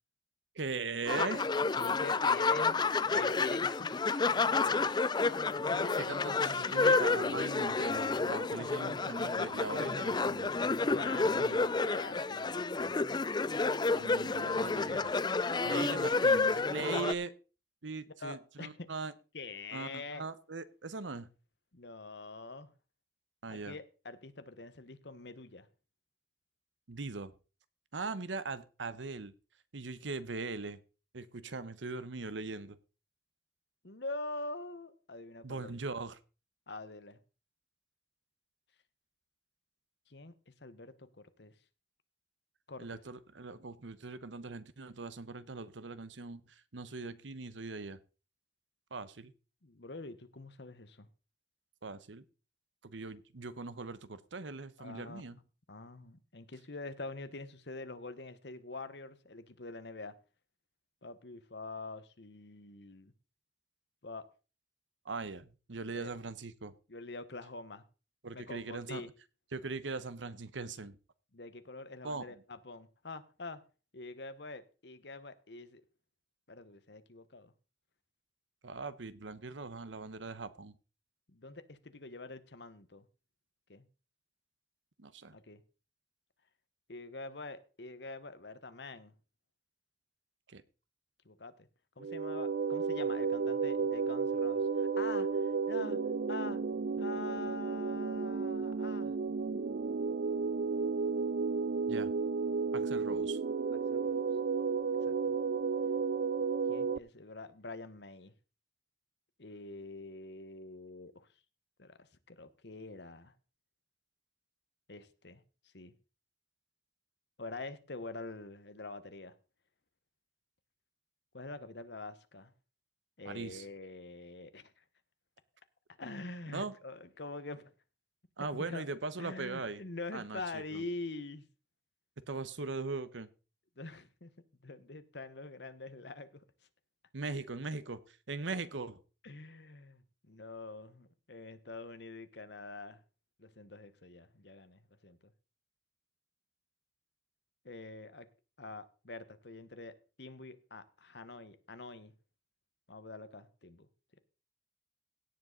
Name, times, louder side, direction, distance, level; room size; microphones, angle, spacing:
voice 1, 0.5-1.5 6.0-10.5 11.3-11.6 13.8-17.3 17.8-19.1 19.7-21.3 23.4-23.8 26.9-27.3 27.9-29.3 29.7-30.8 31.1-32.8 35.4-36.2 42.8-48.0 48.9-49.3 51.8-52.2 52.8-55.4 65.0-66.7 68.2-69.1 69.5-71.0 72.0-72.4 78.6-80.7 85.0-85.4 90.5-90.6 101.9-102.1 102.7-103.4 123.2-123.7 126.5-126.7 128.4-129.8 130.1-130.8 132.3-133.3 137.1-139.0, right 3 dB, 90° right, 1.0 m, -40 dB
sound 1, 1.1-17.1, left 4 dB, 25° left, 0.4 m, -30 dB
voice 2, 1.8-2.8 3.1-4.1 5.7-6.1 10.9-13.0 18.2-18.9 19.3-20.3 21.7-22.7 23.5-25.7 33.8-35.8 36.7-37.2 40.1-41.1 41.4-41.5 42.7-42.9 49.6-51.1 54.8-55.2 55.7-60.2 61.0-63.1 64.0-64.3 65.9-66.1 66.9-67.8 68.3-69.1 71.3-73.6 73.9-75.8 76.5-77.5 81.3-83.1 83.7-83.9 85.3-85.6 86.9-89.1 91.2-91.7 92.0-96.0 96.3-96.6 97.0-99.1 103.9-104.2 105.1-105.4 106.7-108.3 109.4-111.3 111.8-113.3 114.9-115.4 115.7-115.9 117.4-119.3 121.3-122.5 123.2-124.8 126.0-127.7 128.4-128.8 129.2-131.5 133.8-134.3 134.6-136.4 139.2-143.0 143.4-145.3 147.6-148.3 148.6-152.1 152.9-153.9, left 3 dB, 65° left, 1.2 m, -45 dB
sound 2, 92.0-107.0, right 5 dB, 60° right, 0.5 m, -33 dB
17.0 x 7.5 x 4.0 m
head